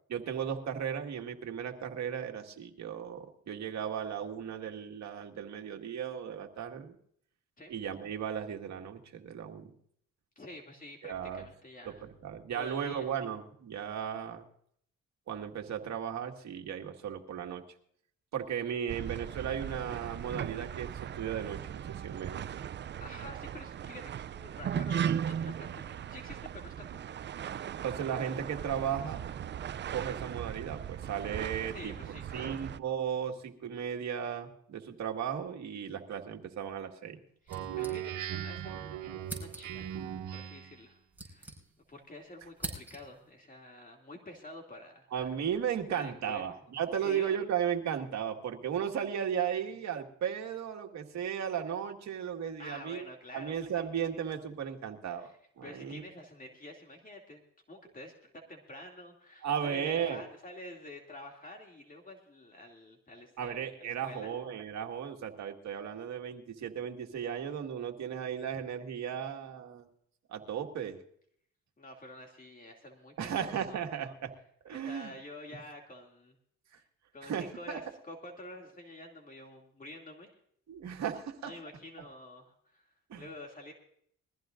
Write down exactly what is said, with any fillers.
Yo tengo dos carreras y en mi primera carrera era así. Yo, yo llegaba a la una del, la- del mediodía o de la tarde ¿Sí? y ya me iba a las diez de la noche, de la una. Sí, pues sí, Era prácticamente ya súper tarde. Ya todo el luego, día. bueno, ya cuando empecé a trabajar, sí, ya iba solo por la noche. Porque mi, en Venezuela hay una modalidad que se estudia de noche, no sé si en México. Ajá, sí, pero es- fíjate que es muy raro. Sí existe, pero no es tan común. Entonces la gente que trabaja coge esa modalidad, pues sale Sí, pues tipo sí. cinco, cinco y media de su trabajo y las clases empezaban a las seis. Pero fíjate que ha de ser un- una chinga, por así decirlo. Porque ha de ser muy complicado, o sea, muy pesado para A mí me dedicar. encantaba, ya te lo digo yo ¿Sí? que a mí me encantaba, porque uno salía de ahí al pedo, a lo que sea, a la noche, lo que sea. A Ah, mí, bueno, a mí claro, ese sí. ambiente me súper encantaba. Pero si Ahí, tienes las energías, imagínate, supongo que te debes despertar temprano, a sales de ver, la, sales de trabajar y luego al, al, al es- a ver, al- a la era escuela. joven, era joven, o sea, estaba- estoy hablando de veintisiete, veintiséis años donde uno tiene ahí las energías a tope. No, pero aún así, a ser muy pesado, ¿no? O sea, yo ya con, con cinco horas, con cuatro horas de sueño ya ando medio muriéndome. No me imagino luego salir.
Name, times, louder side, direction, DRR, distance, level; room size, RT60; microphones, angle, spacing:
voice 1, 0.1-7.0 7.7-9.7 11.0-11.4 11.9-14.4 15.3-17.6 18.3-20.9 21.2-22.6 27.8-29.2 29.9-37.2 45.1-53.1 53.3-55.3 55.6-56.0 59.4-60.2 63.4-69.9 70.3-71.0 73.2-74.3 74.6-75.1 77.2-77.8 80.7-81.5 83.1-83.3, right 8 dB, 65° right, 3 dB, 2.0 m, -35 dB
voice 2, 10.4-12.0 12.5-13.1 23.0-27.1 27.5-27.8 31.7-32.6 37.4-39.9 40.3-41.5 41.9-45.3 45.9-46.5 47.0-47.4 52.6-54.1 55.2-55.3 55.6-57.4 57.7-64.4 71.8-73.8 74.7-76.4 76.7-76.9 77.1-80.3 81.4-82.9 83.2-83.7, left 1 dB, 25° left, 1 dB, 2.6 m, -48 dB
sound 1, 18.9-32.8, right 9 dB, 40° right, 0.4 m, -38 dB
sound 2, 37.5-38.5 38.7-38.8 39.2-39.9 40.7-42.0 42.3-43.3, right 2 dB, 5° right, 5.3 m, -44 dB
Speech synthesizer, 37.5-40.8, right 11 dB, 85° right, 1.6 m, -38 dB
22.0 x 15.0 x 2.6 m, 0.64 s
cardioid pair, 90°, 30 cm